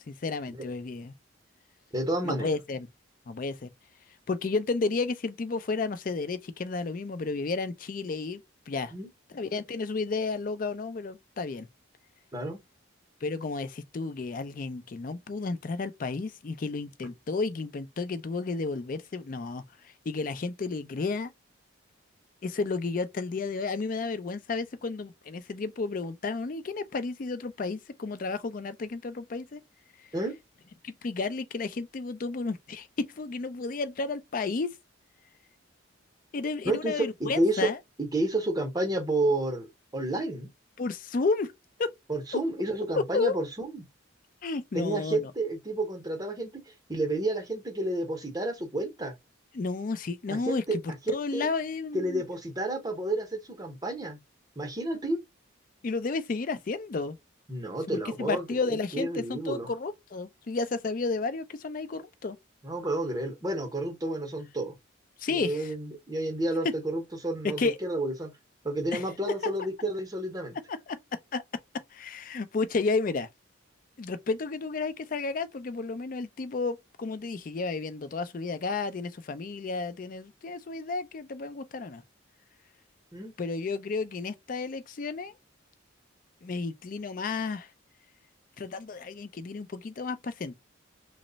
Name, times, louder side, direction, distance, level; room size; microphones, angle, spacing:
voice 1, 0.1-1.1 2.2-2.9 3.3-3.7 4.3-8.4 8.7-8.9 9.3-11.7 13.2-19.6 20.1-21.3 22.4-29.6 30.8-34.7 36.3-37.8 40.8-41.5 41.8-41.9 42.3-42.4 42.9-43.4 44.4-45.3 49.5-52.2 55.8-57.2 57.9-62.4 65.2-65.7 66.6-66.7 67.6-67.8 68.9-69.0 70.7-71.0 71.3-71.4 71.9-73.3 74.0-82.0 83.4-85.3 86.4-87.7 88.6-90.6, left 3 dB, 40° left, 0.4 m, -32 dB
voice 2, 1.9-2.5 8.9-9.1 12.3-12.6 17.0-17.1 30.1-30.3 36.6-37.7 38.0-40.5 42.1-43.8 44.7-49.1 50.3-50.8 51.1-51.5 51.9-54.2 54.6-55.2 57.5-59.7 62.6-64.7 65.3-68.3 68.6-70.6 83.1-83.3, right 1 dB, 20° right, 0.7 m, -30 dB
3.1 x 2.0 x 3.8 m
head